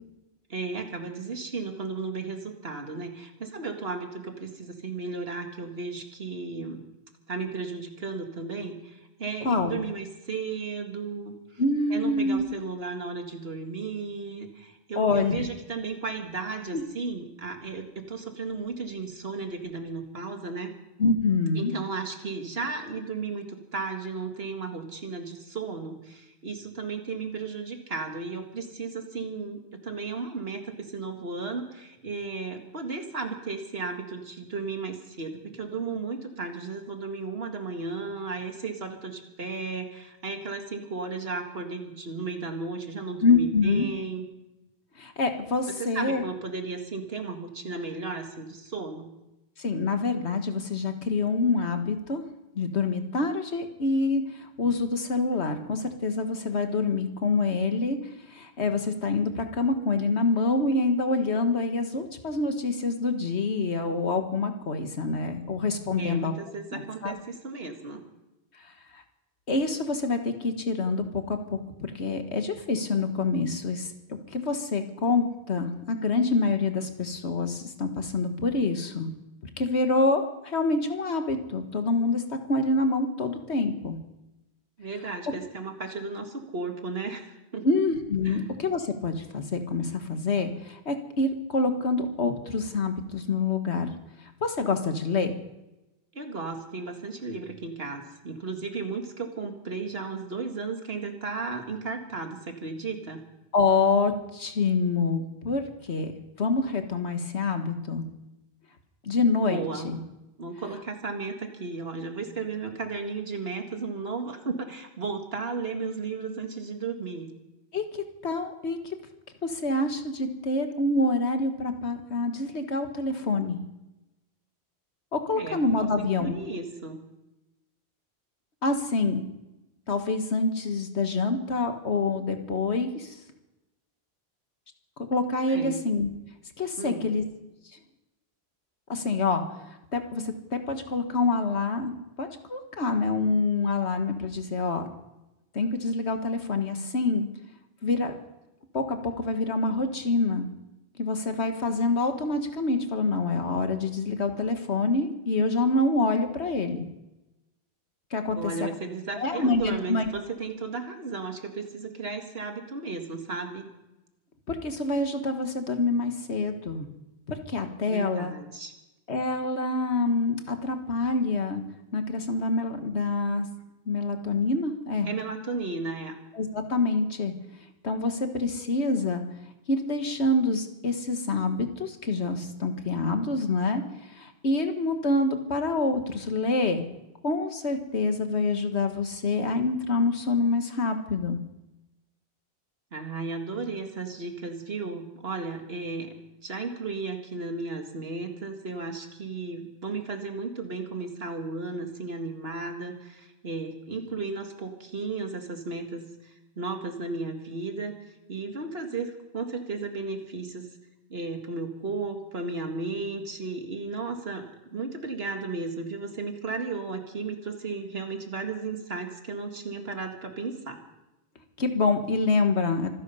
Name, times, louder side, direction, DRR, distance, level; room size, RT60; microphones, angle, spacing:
voice 1, 0.5-6.8 7.3-11.6 11.9-20.7 21.6-44.3 45.7-49.1 66.0-68.0 84.8-87.7 88.2-88.4 96.1-103.2 109.5-109.9 110.4-117.3 125.3-127.0 135.5-135.9 136.8-137.1 158.4-163.7 167.9-168.7 175.0-176.2 192.9-196.1 196.4-208.0 208.3-210.7 211.1-220.8, right 4 dB, 65° right, 4 dB, 2.1 m, -34 dB
voice 2, 9.4-9.8 11.6-12.5 15.0-15.4 16.7-16.8 21.0-21.7 43.2-43.9 45.0-46.2 49.6-52.2 52.5-66.3 66.7-67.1 68.9-69.0 69.5-79.1 79.6-84.0 87.6-93.9 94.2-95.3 103.5-106.1 106.4-108.0 109.0-110.0 117.7-118.9 119.4-123.6 125.1-126.3 128.6-129.2 129.9-133.1 135.1-136.1 136.6-137.2 138.9-139.4 139.9-144.9 145.5-147.3 147.8-148.2 148.7-150.5 151.0-156.9 158.1-158.7 159.1-160.1 164.5-166.9 167.3-168.3 169.1-171.6 171.9-173.5 173.9-175.1 176.3-177.3 177.8-179.2 179.7-183.8 184.1-186.8 187.2-191.4 221.6-222.9, left 3 dB, 80° left, 6 dB, 1.8 m, -26 dB
25.5 x 10.5 x 5.5 m, 0.96 s
omnidirectional pair, 1.1 m